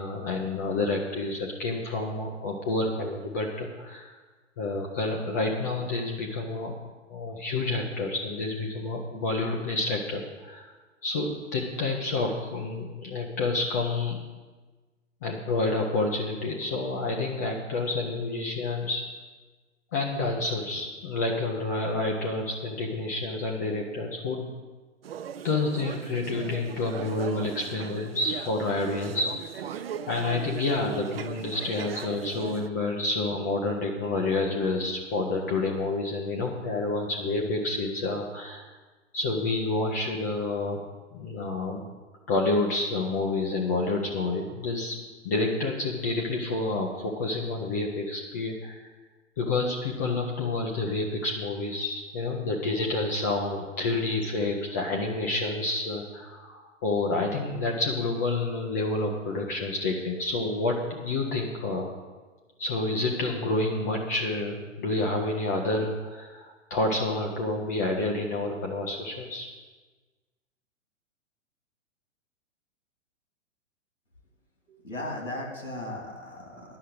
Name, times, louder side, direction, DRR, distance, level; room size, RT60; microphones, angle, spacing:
voice 1, 0.0-4.1 4.6-6.7 7.1-10.7 11.0-14.2 15.2-19.0 19.9-24.5 25.4-29.8 30.1-38.7 39.1-40.8 41.1-41.8 42.3-45.0 45.2-48.8 49.4-61.9 62.6-69.5, left 2 dB, 15° left, 0 dB, 0.4 m, -29 dB
sound 1, 25.0-32.7, right 8 dB, 50° right, 0.5 m, -38 dB
voice 2, 74.7-76.8, left 1 dB, 85° left, 0 dB, 3.1 m, -37 dB
10.5 x 6.3 x 7.8 m, 1.3 s
figure-of-eight pair, 115°, 38 cm